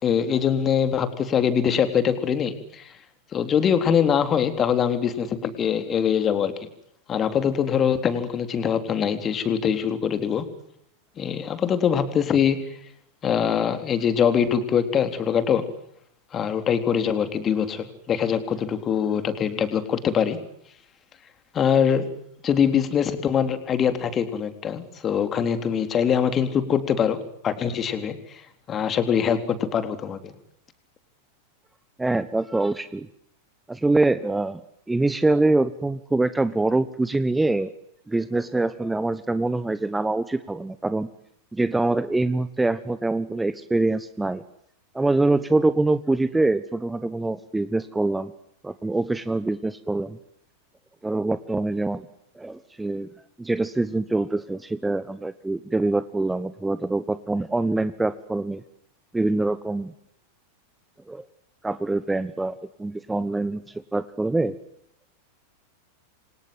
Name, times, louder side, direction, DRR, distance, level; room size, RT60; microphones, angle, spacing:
voice 1, 0.0-2.9 3.3-6.5 7.1-10.5 11.2-12.6 13.2-15.6 16.3-20.4 21.5-22.1 22.4-27.2 27.4-30.4, left 8 dB, 25° left, 9 dB, 3.7 m, -23 dB
voice 2, 32.0-33.1 33.7-34.6 34.9-37.7 38.1-41.1 41.5-44.4 44.9-48.3 48.6-50.2 51.0-52.0 52.3-53.1 53.4-58.6 59.1-59.9 61.1-61.2 61.6-64.5, right 2 dB, 5° right, 14 dB, 1.2 m, -24 dB
29.5 x 25.0 x 7.9 m, 0.75 s
figure-of-eight pair, 90°, 0 cm